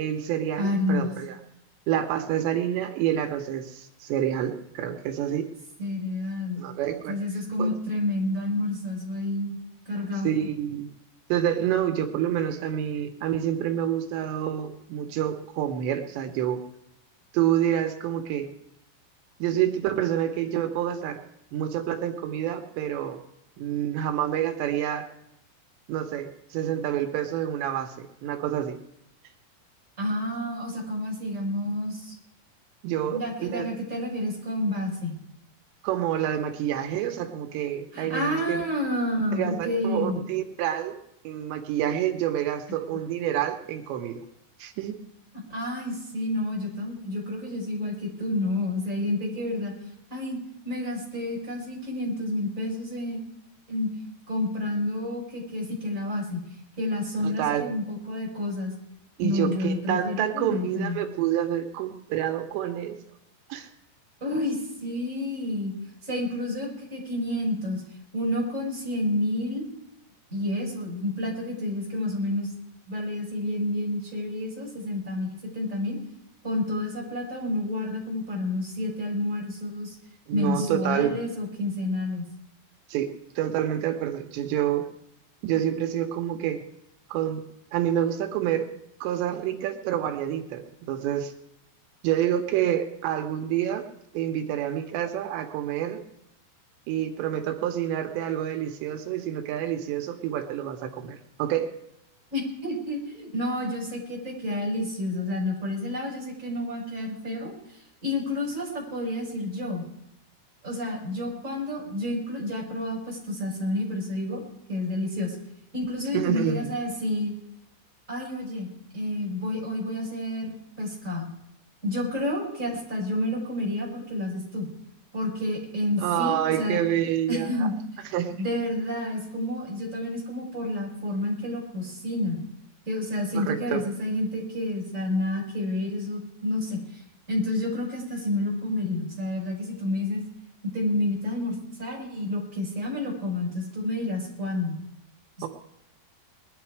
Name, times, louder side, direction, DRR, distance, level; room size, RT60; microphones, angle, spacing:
voice 1, 0.0-1.4 1.9-5.5 6.6-7.2 7.6-7.7 10.2-10.9 11.3-16.6 17.3-18.5 19.4-21.2 21.5-23.2 23.6-25.1 25.9-28.8 32.8-33.7 35.8-38.6 39.3-41.0 41.2-44.2 44.6-45.0 57.2-57.7 59.2-63.0 63.5-63.7 80.3-81.2 82.9-84.9 85.4-86.6 87.1-87.4 87.7-88.7 89.0-91.3 92.0-93.9 94.1-96.0 96.9-101.7 116.1-116.6 126.0-127.5 128.1-128.4 133.3-133.8 145.4-145.5, right 11 dB, 90° right, 5 dB, 3.3 m, -28 dB
voice 2, 0.6-1.1 5.8-6.6 7.1-9.6 9.9-10.3 30.0-32.1 33.1-35.2 37.9-40.2 45.5-49.7 50.1-50.4 50.6-53.2 53.7-53.9 54.3-56.4 56.8-58.7 59.2-61.0 64.2-65.7 66.0-67.8 68.1-69.6 70.3-72.5 72.9-76.0 76.4-79.9 80.3-82.3 102.3-107.5 108.0-109.9 110.6-114.4 114.7-115.3 115.7-117.3 118.1-121.3 121.8-124.7 125.1-126.8 127.3-127.7 128.4-132.5 132.9-137.0 137.3-140.2 140.7-144.8, left 1 dB, 15° right, -3 dB, 5.6 m, -29 dB
20.5 x 12.0 x 4.8 m, 0.81 s
omnidirectional pair, 5.0 m